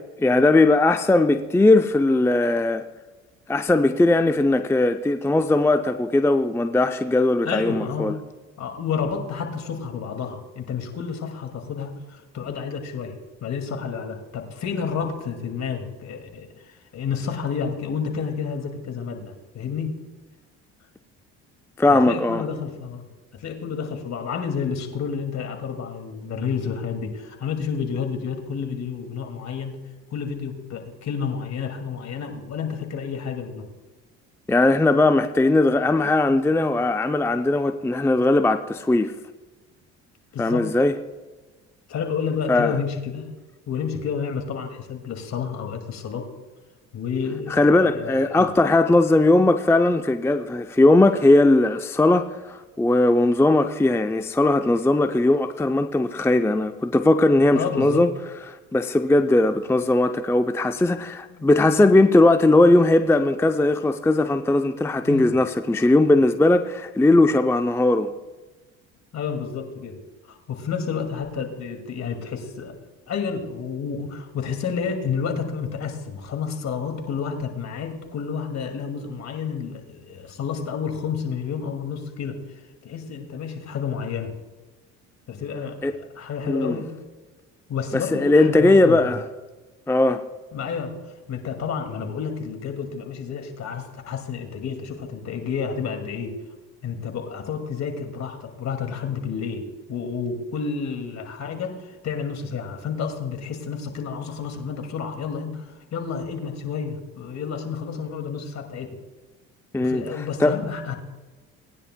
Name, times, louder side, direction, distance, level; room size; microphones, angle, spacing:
voice 1, 0.2-2.9 3.5-8.1 21.8-22.4 34.5-39.1 40.4-40.9 42.5-42.7 47.5-58.1 58.5-68.1 85.8-85.9 86.5-86.8 87.9-89.2 89.9-90.2 109.7-110.6, left 2 dB, 5° left, 0.5 m, -19 dB
voice 2, 7.4-8.1 8.6-13.1 13.4-20.0 21.9-23.0 23.3-29.7 30.1-33.7 40.3-40.7 41.9-43.3 43.7-46.3 46.9-48.5 57.5-58.1 61.3-61.5 65.0-65.3 69.1-70.0 70.2-72.8 73.1-82.4 82.8-84.3 85.3-86.9 87.7-89.1 90.5-96.3 96.8-108.9 109.8-110.9, left 6 dB, 50° left, 2.3 m, -30 dB
19.0 x 9.9 x 2.2 m
hypercardioid pair, 65°, 34 cm